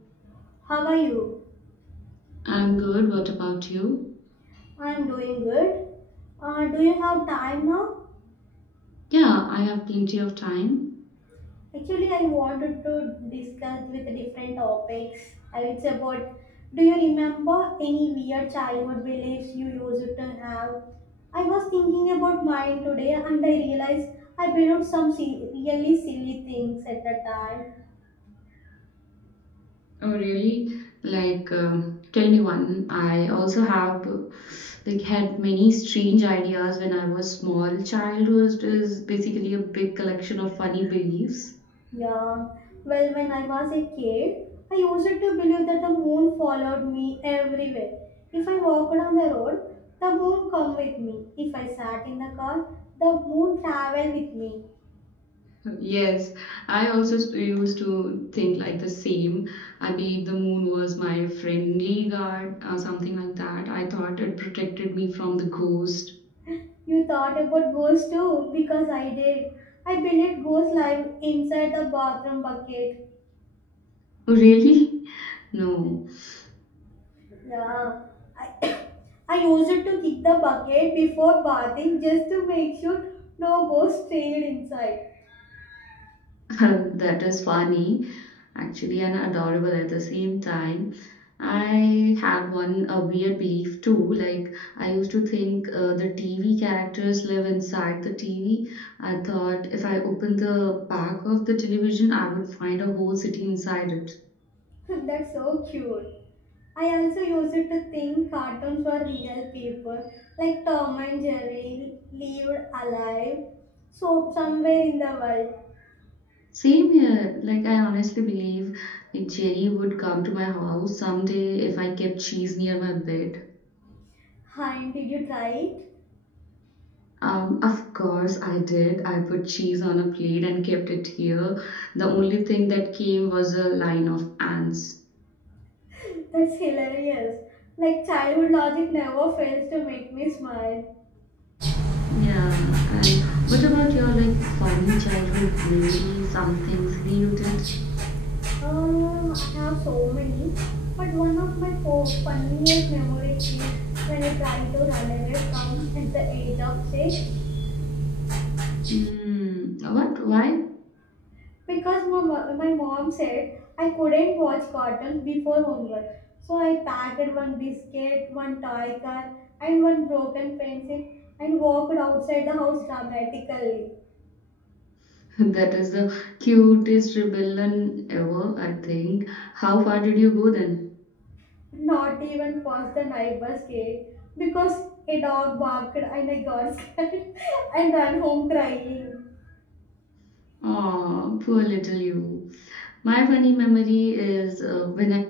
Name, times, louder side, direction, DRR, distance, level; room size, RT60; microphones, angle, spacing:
voice 1, 0.6-1.3 4.8-5.8 6.4-7.9 11.7-16.2 16.7-20.8 21.3-24.1 24.4-27.6 41.9-44.4 44.7-47.9 48.3-49.6 50.0-52.6 53.0-54.6 66.5-69.5 69.9-72.9 77.4-78.0 78.4-78.8 79.3-83.1 83.4-85.0 85.5-86.0 104.9-106.1 106.8-110.0 110.4-113.4 114.0-115.5 124.5-125.7 135.9-137.4 137.8-140.8 148.6-150.5 151.0-153.8 154.1-157.2 161.7-163.5 163.8-166.1 166.5-169.3 169.6-171.0 171.4-173.9 181.7-184.0 184.4-184.8 185.1-189.2, left 1 dB, 10° left, -2 dB, 0.4 m, -24 dB
voice 2, 2.4-4.0 9.1-10.8 30.0-30.8 31.0-41.5 55.6-66.0 74.3-76.4 86.5-88.3 88.5-91.1 91.4-104.0 116.6-123.3 127.2-134.9 142.1-147.7 158.9-160.6 175.4-180.8 190.6-192.4 192.7-195.2, left 2 dB, 55° left, 2 dB, 0.5 m, -23 dB
sound 1, 141.6-159.1, right 2 dB, 45° right, 0.5 m, -25 dB
3.2 x 2.4 x 2.3 m, 0.63 s
head